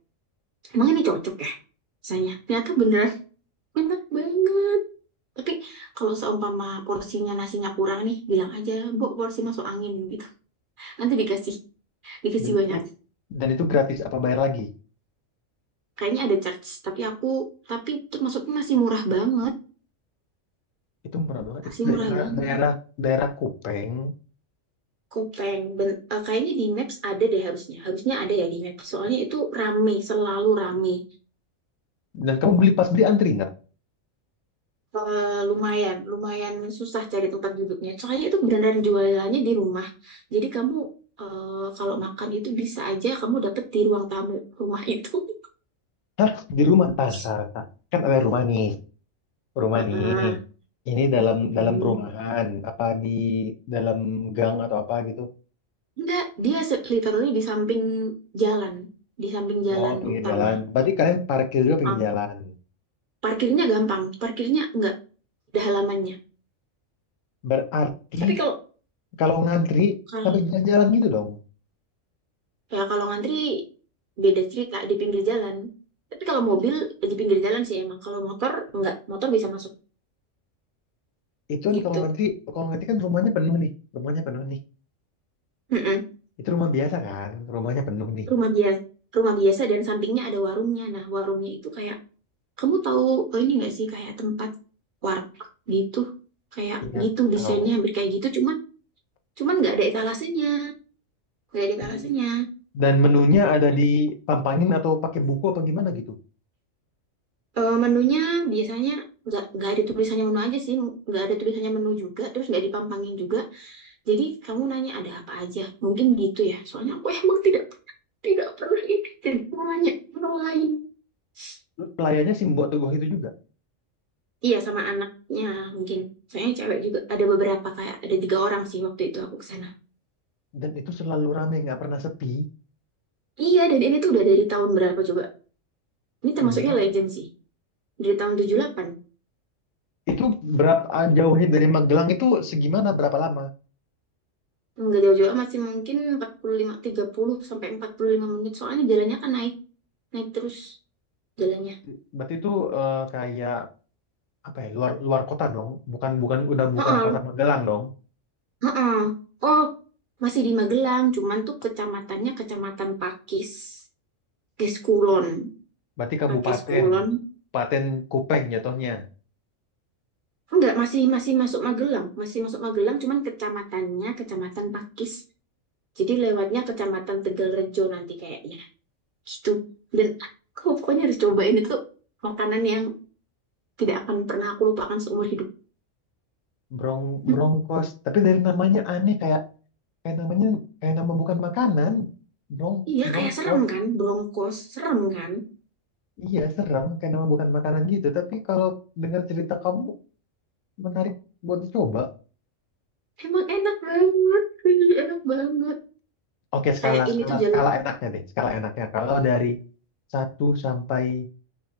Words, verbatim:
Emang ini cocok ya? Misalnya, ternyata beneran enak banget. Tapi kalau seumpama porsinya nasinya kurang nih, bilang aja, Bu, porsi masuk angin gitu. Nanti dikasih, dikasih banyak. Dan itu gratis apa bayar lagi? Kayaknya ada charge, tapi aku, tapi itu maksudnya masih murah banget. Itu murah banget. Masih murah daerah, banget. Daerah, daerah Kupeng. Kupeng, ben, uh, kayaknya di Maps ada deh harusnya. Harusnya ada ya di Maps. Soalnya itu rame, selalu rame. Dan kamu beli pas beli antri nggak? Uh, lumayan, lumayan susah cari tempat duduknya. Soalnya itu beneran jualannya di rumah. Jadi kamu uh, kalau makan itu bisa aja kamu dapet di ruang tamu rumah itu. Hah? Di rumah pasar kan ada rumah nih, rumah nih. Uh, Ini dalam dalam hmm. perumahan apa di dalam gang atau apa gitu? Enggak, dia literally di samping jalan, di samping jalan Oh, pinggir utama. jalan. Berarti kalian parkir juga pinggir Um, jalan. Parkirnya gampang, parkirnya enggak ada halamannya. Tapi Berarti kalau kalau ngantri kalau sampai jalan-jalan gitu dong. ya kalau ngantri beda cerita di pinggir jalan. Tapi kalau mobil di pinggir jalan sih emang. Kalau motor enggak, motor bisa masuk Itu nih kalau gitu. ngantri, kalau ngantri kan rumahnya penuh nih, rumahnya penuh nih. Mm-mm. Itu rumah biasa kan, rumahnya penuh nih. Rumah biasa, rumah biasa dan sampingnya ada warungnya. Nah, warungnya itu kayak kamu tahu oh ini nggak sih kayak tempat warteg gitu, kayak Iya, gitu tahu. desainnya hampir kayak gitu, cuman cuman nggak ada etalasenya, nggak ada etalasenya. Dan menunya ada di pampangin atau pakai buku apa gimana gitu? Eh, menunya biasanya nggak nggak ada tulisannya menu aja sih, nggak ada tulisannya menu juga, terus nggak dipampangin juga. Jadi kamu nanya ada apa aja, mungkin gitu ya. Soalnya aku emang tidak tidak pernah ini, tidak pernah nanya orang lain. Pelayannya si Mbok Teguh itu juga? Iya, sama anaknya mungkin. Soalnya cewek juga ada beberapa, kayak ada tiga orang sih waktu itu aku kesana. Dan itu selalu ramai, nggak pernah sepi. Iya, dan ini tuh udah dari tahun berapa coba? Ini termasuknya Hmm. legend sih. Dari tahun tujuh puluh delapan. Itu berapa jauhnya dari Magelang itu segimana, berapa lama? Enggak jauh-jauh, masih mungkin empat puluh lima, tiga puluh sampai empat puluh lima menit. Soalnya jalannya kan naik, naik terus jalannya. Berarti itu eh, kayak apa ya, luar luar kota dong, bukan bukan udah bukan Heeh, kota Magelang dong. heeh. Oh, masih di Magelang, cuman tuh kecamatannya Kecamatan Pakis, Pakis Kulon, Berarti Pakis kabupaten, Kulon. Kabupaten Kupeng jatuhnya. Enggak, masih masih masuk Magelang, masih masuk Magelang, cuman kecamatannya Kecamatan Pakis. Jadi lewatnya Kecamatan Tegalrejo nanti kayaknya. Gitu. Dan aku pokoknya harus cobain itu makanan yang tidak akan pernah aku lupakan seumur hidup. Brong Brongkos, tapi dari namanya aneh, kayak kayak namanya kayak nama bukan makanan. Brong Iya, kayak serem Brongkos. kan, Brongkos, serem kan. Iya, serem, kayak nama bukan makanan gitu. Tapi kalau dengar cerita kamu menarik buat dicoba. Emang enak banget, jadi enak banget. Oke, skala Kayak ini tuh skala, jalan. skala enaknya deh, skala enaknya. Kalau dari satu sampai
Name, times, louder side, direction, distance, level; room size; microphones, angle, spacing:
voice 1, 0.7-1.6 2.0-3.1 3.7-4.8 5.4-10.3 10.8-11.6 12.0-12.8 16.0-19.5 21.6-22.6 25.1-31.0 34.9-40.9 41.2-45.2 47.1-47.2 49.9-50.4 51.6-52.0 56.0-58.9 59.2-60.6 61.8-62.1 63.2-64.9 65.5-66.2 68.3-68.5 70.1-70.4 72.7-73.6 74.2-75.7 76.2-79.7 81.7-82.0 85.7-86.0 88.3-88.8 89.1-92.0 92.6-94.5 95.0-95.2 95.7-96.1 96.5-98.5 99.4-100.7 101.5-102.5 107.6-117.6 118.2-120.8 121.4-121.6 124.4-129.7 133.4-135.3 136.2-137.3 138.0-138.9 144.8-149.5 150.1-150.8 151.4-151.8 156.8-157.2 158.6-159.1 159.4-159.7 160.2-163.8 164.6-165.5 166.3-167.2 170.5-175.2 176.0-178.7 179.3-179.6 179.9-180.3 180.6-181.8 182.2-182.9 183.8-185.5 187.3-187.4 192.9-195.4 203.2-205.8 206.8-207.6, right 4 dB, 55° right, 0.6 m, -24 dB
voice 2, 12.4-12.8 13.3-14.7 21.1-24.1 32.1-33.5 46.2-47.6 47.9-48.7 49.6-50.4 50.9-55.3 59.7-62.5 67.4-68.4 69.2-69.9 70.2-71.4 81.5-84.6 86.4-88.3 96.8-97.1 97.4-97.7 101.8-102.1 102.7-106.0 121.8-123.3 130.5-132.5 136.4-136.6 140.1-143.5 152.1-153.7 154.5-157.9 166.0-167.0 167.5-169.0 186.7-189.5 190.0-192.1 192.5-193.6 196.2-199.9 200.8-201.1 201.4-202.1 206.5-209.6 210.1-211.3, left 4 dB, 90° left, 1.0 m, -23 dB
5.5 x 2.1 x 2.8 m
omnidirectional pair, 1.3 m